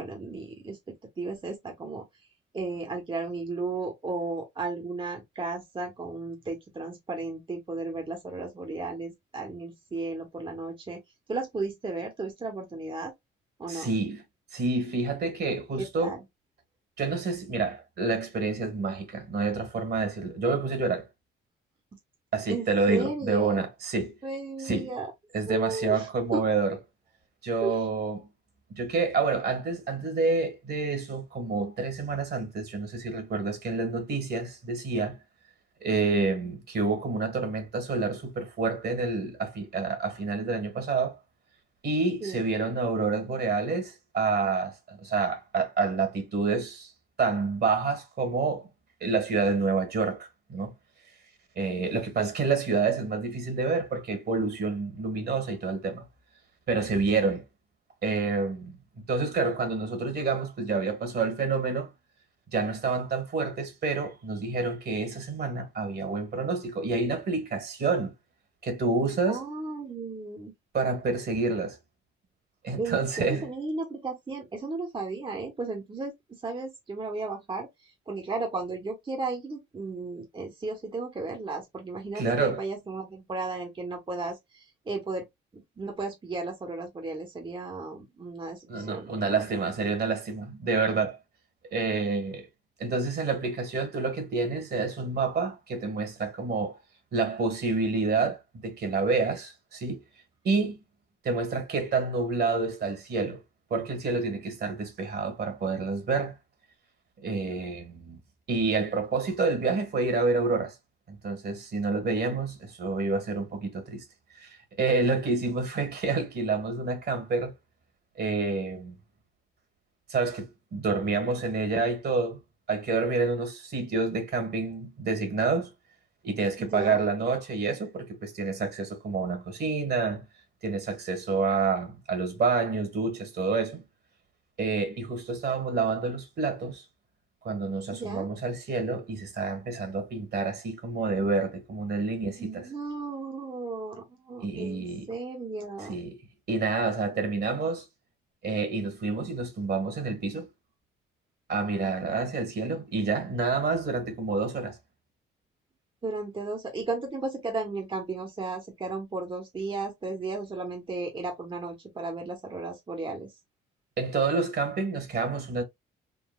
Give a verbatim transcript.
Bueno, mi expectativa es esta, como eh, alquilar un iglú o alguna casa con un techo transparente y poder ver las auroras boreales en el cielo por la noche. ¿Tú las pudiste ver? ¿Tuviste la oportunidad o no? Sí, sí, fíjate que ¿Qué justo, tal? yo no sé si, mira, la experiencia es mágica, no hay otra forma de decirlo. Yo me puse a llorar, así ¿En te lo digo, de serio? una, sí, No me sí, digas. es demasiado conmovedor. Yo, yo que, ah, bueno, antes, antes de, de eso, como tres semanas antes, yo no sé si recuerdas que en las noticias decía eh, que hubo como una tormenta solar súper fuerte en el, a, fi- a- a finales del año pasado y se Sí, vieron auroras boreales a, o sea, a, a latitudes tan bajas como la ciudad de Nueva York, ¿no? Eh, lo que pasa es que en las ciudades es más difícil de ver porque hay polución luminosa y todo el tema, pero se vieron. Eh, entonces, claro, cuando nosotros llegamos, pues ya había pasado el fenómeno, ya no estaban tan fuertes, pero nos dijeron que esa semana había buen pronóstico y hay una aplicación que tú usas ay, para perseguirlas. en serio, Entonces, también hay una aplicación, eso no lo sabía, ¿eh? Pues entonces, ¿sabes? Yo me la voy a bajar, porque claro, cuando yo quiera ir, mm, eh, sí o sí tengo que verlas, porque imagínate que claro, vayas en una temporada en la que no puedas eh, poder, no puedas pillar las auroras boreales, sería una no, no, decepción una lástima, totalmente. sería una lástima, de verdad. Eh, entonces en la aplicación tú lo que tienes es un mapa que te muestra como la posibilidad de que la veas, ¿sí? Y te muestra qué tan nublado está el cielo, porque el cielo tiene que estar despejado para poderlas ver. Eh, y el propósito del viaje fue ir a ver auroras. Entonces, si no las veíamos, eso iba a ser un poquito triste. Eh, lo que hicimos fue que alquilamos una camper. eh, Sabes que dormíamos en ella y todo. Hay que dormir en unos sitios de camping designados y tienes que pagar ¿Ya? la noche y eso porque pues tienes acceso como a una cocina, tienes acceso a, a los baños, duchas, todo eso. Eh, y justo estábamos lavando los platos cuando nos ¿Ya? asomamos al cielo y se estaba empezando a pintar así como de verde, como unas lineecitas. No, en Y serio. sí, y nada, o sea, terminamos eh, y nos fuimos y nos tumbamos en el piso a mirar hacia el cielo y ya, nada más durante como dos horas. Durante dos... ¿Y cuánto tiempo se quedaron en el camping? O sea, ¿se quedaron por dos días, tres días o solamente era por una noche para ver las auroras boreales? En todos los campings nos quedamos una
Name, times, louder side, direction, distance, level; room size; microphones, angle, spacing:
voice 1, 0.0-2.0 2.5-11.0 11.3-13.1 13.6-13.9 15.8-16.2 22.5-23.7 24.2-25.1 25.5-26.4 27.6-27.8 42.2-42.4 69.3-70.5 72.8-76.1 76.4-85.3 85.5-89.5 126.6-127.0 137.9-138.3 142.4-146.0 156.0-163.3, right 3 dB, 25° right, 0.9 m, -34 dB
voice 2, 13.7-14.2 14.5-16.1 17.0-21.0 22.3-24.1 24.6-24.9 25.3-26.8 27.4-28.3 28.7-35.2 35.8-41.2 41.8-46.9 47.2-48.7 49.0-50.7 51.6-56.0 56.7-57.4 58.0-58.8 59.1-61.9 62.5-68.1 68.6-69.4 70.7-71.8 72.6-73.5 82.1-82.6 88.7-91.2 91.7-92.5 92.8-96.8 97.1-100.0 100.4-100.8 101.2-103.4 103.7-106.3 107.2-108.2 108.5-110.8 111.1-114.0 114.4-117.5 118.2-119.0 120.1-122.4 122.7-125.7 126.2-130.2 130.6-133.8 134.6-136.8 137.4-142.6 144.4-145.1 145.9-146.2 146.5-147.8 148.4-150.5 151.5-154.8 164.0-165.6, right 4 dB, 55° right, 1.4 m, -28 dB
3.8 x 2.2 x 2.3 m
cardioid pair, 90°, 20 cm